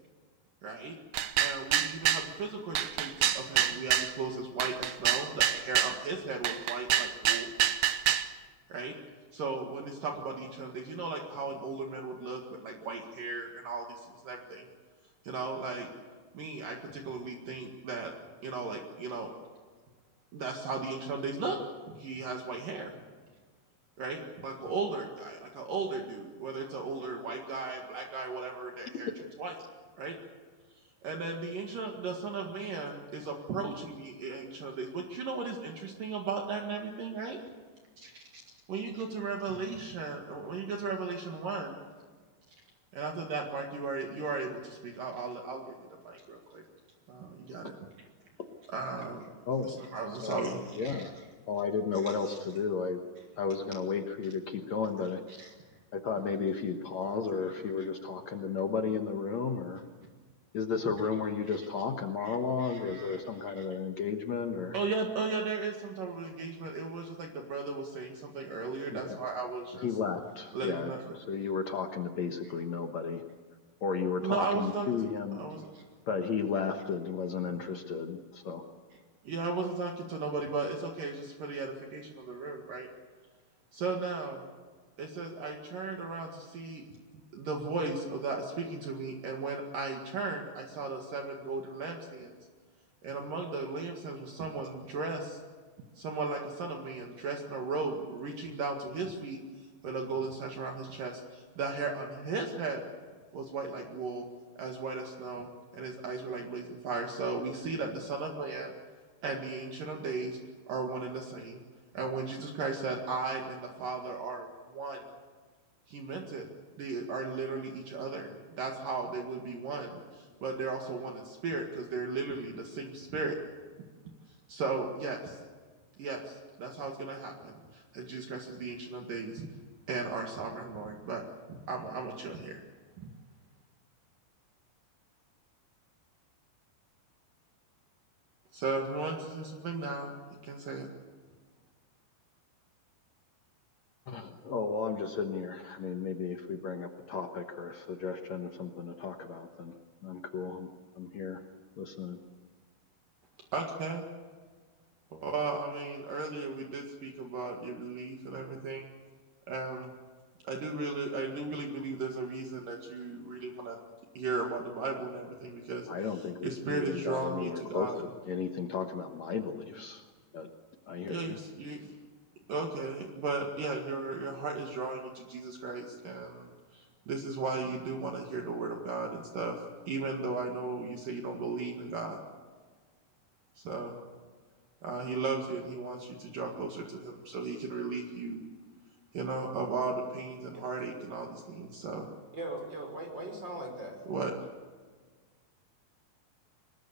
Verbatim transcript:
right? And we even have the physical traits of him. We have his clothes as white as snow. The hair of his head was white like wool, right? So when it's talking about the eternal things, you know, like how an older man would look with like white hair and all these things and everything. You know, like me, I particularly think that, you know, like, you know, that's how the ancient days look. He has white hair, right? Like an older guy, like an older dude, whether it's an older white guy, black guy, whatever, their hair turns white, right? And then the ancient, the Son of Man is approaching the ancient days. But you know what is interesting about that and everything, right? When you go to Revelation, when you go to Revelation one, and after that, Mark, you are you are able to speak. I'll I'll, I'll give you the mic real quick. Um, you got it. Um, oh, I was sorry. Yeah. Well, I didn't know what else to do. I I was gonna wait for you to keep going, but I, I thought maybe if you'd pause, or if you were just talking to nobody in the room, or is this a room where you just talk and monologue, or is there some kind of an engagement? Or oh yeah, oh yeah, there is some type of engagement. It was just like the brother was saying something earlier. That's yeah. why I was just. He left. Yeah. So you were talking to basically nobody, or you were talking no, to him, was, but he left and wasn't interested. So. Yeah, I wasn't talking to nobody, but it's okay, just for the edification of the room, right? So now it says, I turned around to see the voice of that speaking to me, and when I turned, I saw the seven golden lampstands, and among the lampstands was someone dressed, someone like a son of man, dressed in a robe, reaching down to his feet with a golden sash around his chest. The hair on his head was white like wool, as white as snow, and his eyes were like blazing fire. So we see that the Son of Man and the Ancient of Days are one and the same. And when Jesus Christ said, I and the Father are one, he meant it. They are literally each other. That's how they would be one. But they're also one in spirit, because they're literally the same spirit. So, yes, yes, that's how it's going to happen. That Jesus Christ is the Ancient of Days and our Sovereign Lord. But I'm, I'm going to chill here. So if you want to say something now, you can say it. Oh, well, I'm just sitting here. I mean, maybe if we bring up a topic or a suggestion of something to talk about, then I'm cool. I'm, I'm here listening. Okay. Well, I mean, earlier we did speak about your belief and everything. Um, I do really, I do really believe there's a reason that you really want to hear about the Bible and everything, because I don't think your spirit is drawing you to God. Anything talking about my beliefs, but I hear yeah, you. you Okay, but yeah, your your heart is drawing you to Jesus Christ, and this is why you do want to hear the Word of God and stuff, even though I know you say you don't believe in God. So, uh, He loves you, and He wants you to draw closer to Him so He can relieve you, you know, of all the pains and heartache and all these things, so. Yo, yo, why, why you sound like that? What?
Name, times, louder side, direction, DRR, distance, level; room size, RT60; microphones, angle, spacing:
voice 1, 0.6-1.0 1.4-7.5 8.7-8.9 9.3-14.7 15.2-15.9 16.3-18.1 18.4-19.3 20.3-21.6 21.9-22.9 24.0-29.1 29.4-29.5 30.0-30.2 31.0-37.4 38.0-38.4 38.7-41.8 42.9-45.7 46.0-46.6 47.1-47.7 48.7-49.3 49.6-51.1 52.0-52.3 55.4-55.5 62.2-63.2 63.6-63.7 64.7-69.9 70.5-71.4 74.2-74.9 75.4-75.8 79.2-82.9 83.7-84.4 85.0-86.8 87.3-92.3 93.0-95.4 96.0-102.8 103.3-104.3 104.6-105.5 105.7-108.7 109.2-110.4 110.7-111.6 111.9-115.1 115.9-116.5 116.8-123.4 124.5-125.4 126.0-129.5 129.9-131.2 131.5-132.7 133.0-133.1 138.5-140.9 153.5-154.1 155.1-158.9 159.5-159.9 160.4-163.8 164.1-165.9 166.4-168.0 171.1-171.9 172.5-179.6 179.9-182.2 183.6-184.0 184.8-188.4 189.1-192.1 194.1-194.3, right 4 dB, 55° right, 2 dB, 3.2 m, -36 dB
sound 1, 1.1-2.3 2.7-4.1 4.6-6.0 6.4-8.3, right 10 dB, 75° right, 1.8 m, -27 dB
voice 2, 50.1-51.1 51.5-53.0 53.4-55.2 55.9-59.8 60.5-64.8 68.9-69.2 69.8-73.2 73.8-75.4 76.1-78.6 144.1-149.7 150.0-150.7 150.9-151.4 151.8-152.2 165.9-167.9 168.3-170.0 170.3-170.5 170.9-171.4, left 5 dB, 65° left, 5 dB, 1.8 m, -34 dB
voice 3, 192.3-194.0, right 1 dB, 25° right, 3 dB, 5.6 m, -39 dB
25.0 x 20.5 x 8.4 m, 1.5 s
omnidirectional pair, 5.0 m